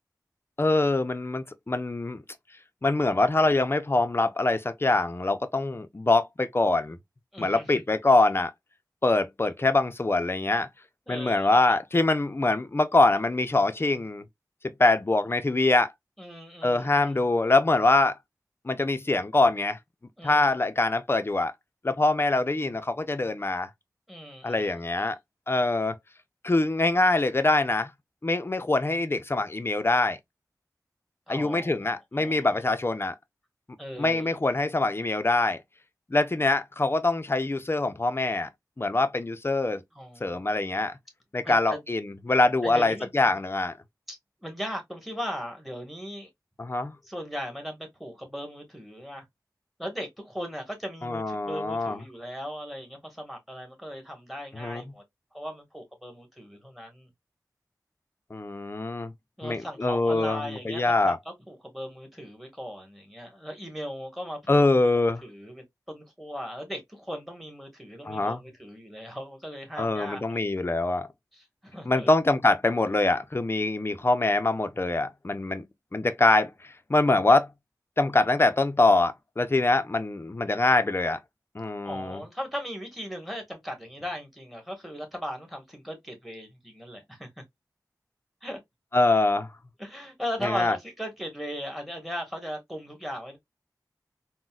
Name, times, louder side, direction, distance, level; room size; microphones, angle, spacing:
voice 1, 0.6-2.2 2.8-7.0 7.4-8.5 9.0-10.7 11.1-14.2 14.6-15.9 16.6-18.2 18.6-19.8 20.2-21.5 21.8-23.7 24.4-25.2 25.5-26.0 26.4-27.9 28.2-30.2 31.3-33.1 34.0-35.6 36.1-38.5 38.8-39.8 40.2-40.9 41.3-43.7 46.6-47.0 51.0-52.0 54.5-54.8 58.3-59.1 59.4-61.2 64.5-65.2 68.1-68.4 69.8-71.1 71.9-75.7 75.9-77.5 78.0-81.2 81.5-82.2 88.9-89.5 90.4-90.8, left 2 dB, 35° left, 0.5 m, -24 dB
voice 2, 7.3-7.8 11.1-11.8 16.2-17.1 20.2-20.5 24.1-24.7 25.0-25.1 31.3-31.8 32.2-32.5 33.8-34.3 39.9-40.4 41.4-41.8 42.6-43.4 44.1-46.3 47.0-49.2 49.8-55.0 55.3-57.1 59.4-64.6 64.8-64.9 65.2-70.4 71.3-72.1 81.8-87.3 88.4-88.6 89.8-93.4, equal, ahead, 1.3 m, -38 dB
3.9 x 2.1 x 2.3 m
wide cardioid pair, 50°, 7 cm